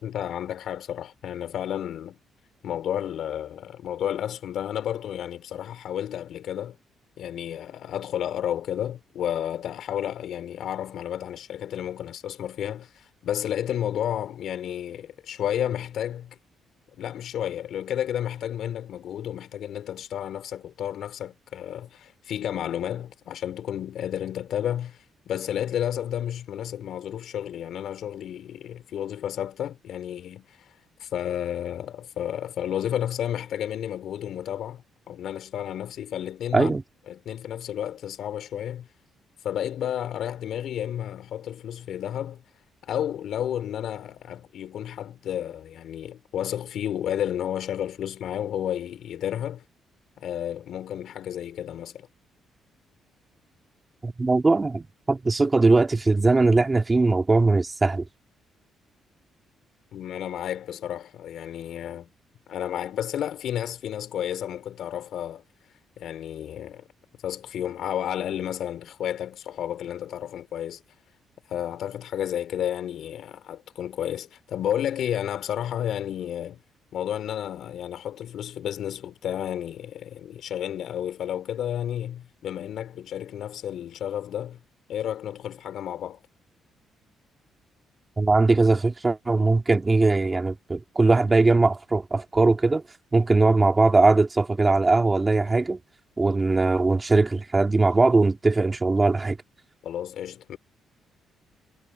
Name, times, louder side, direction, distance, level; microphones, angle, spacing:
voice 1, 0.0-2.2 2.6-6.8 7.2-16.4 17.0-30.7 31.0-36.7 37.1-38.9 39.4-42.4 42.8-49.6 50.2-52.1 59.9-62.1 62.5-65.4 66.0-66.9 67.2-70.8 71.5-76.6 76.9-84.6 84.9-86.2 99.8-100.6, left 10 dB, 70° left, 4.1 m, -31 dB
voice 2, 54.0-58.1 88.2-92.8 93.1-95.8 96.2-99.4, right 3 dB, 20° right, 2.4 m, -20 dB
cardioid pair, 100°, 0 cm